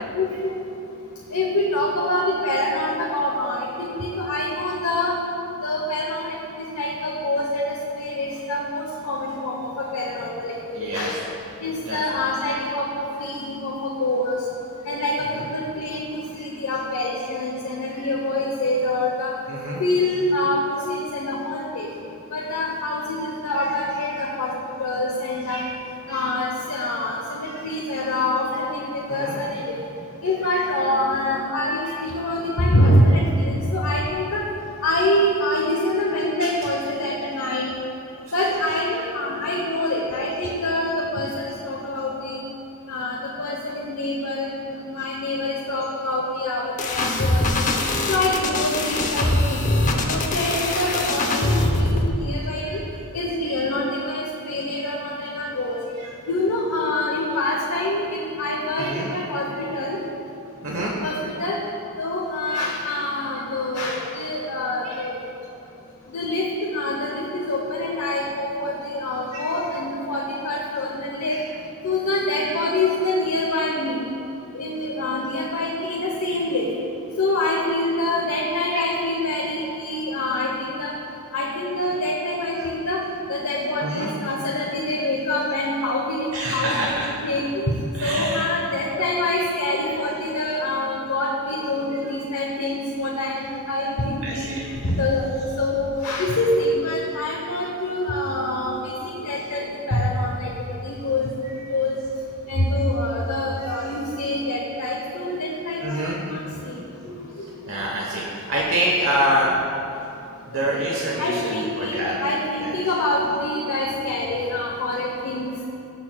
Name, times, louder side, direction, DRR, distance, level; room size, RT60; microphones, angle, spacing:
voice 1, 0.1-0.5 1.3-5.1 5.6-11.2 11.6-14.3 14.9-15.3 15.5-19.3 19.8-21.9 22.3-24.5 24.8-25.6 26.1-29.8 30.2-34.4 34.8-37.7 38.3-42.4 42.9-47.6 48.1-49.6 49.9-52.8 53.1-55.8 56.3-59.5 59.7-60.0 61.0-61.6 62.0-65.2 66.1-66.4 66.7-71.4 71.8-74.0 74.5-76.7 77.2-80.9 81.3-83.0 83.3-87.7 88.0-94.5 94.8-95.2 95.6-101.9 102.5-107.2 111.2-115.5, left 1 dB, 80° left, -2 dB, 0.9 m, -25 dB
voice 2, 10.7-11.1 11.9-12.3 17.9-18.1 19.5-19.8 23.6-23.7 24.1-24.2 25.5-25.7 26.1-26.2 27.4-27.6 29.1-29.6 31.9-32.0 36.4-36.5 52.6-52.8 53.5-53.6 56.0-56.1 58.8-59.1 59.6-59.7 60.6-60.9 62.4-62.6 64.8-65.0 69.3-69.6 71.3-71.4 72.4-72.5 78.7-78.8 82.5-82.7 83.8-84.1 86.3-87.1 87.9-88.5 94.2-94.7 101.4-101.5 103.6-103.7 105.8-106.2 107.6-109.5 110.5-112.1 112.6-112.7, right 1 dB, 60° right, -3 dB, 1.2 m, -27 dB
sound 1, 46.8-52.1, left 2 dB, 35° left, 0.7 m, -22 dB
17.0 x 6.9 x 2.3 m, 2.9 s
head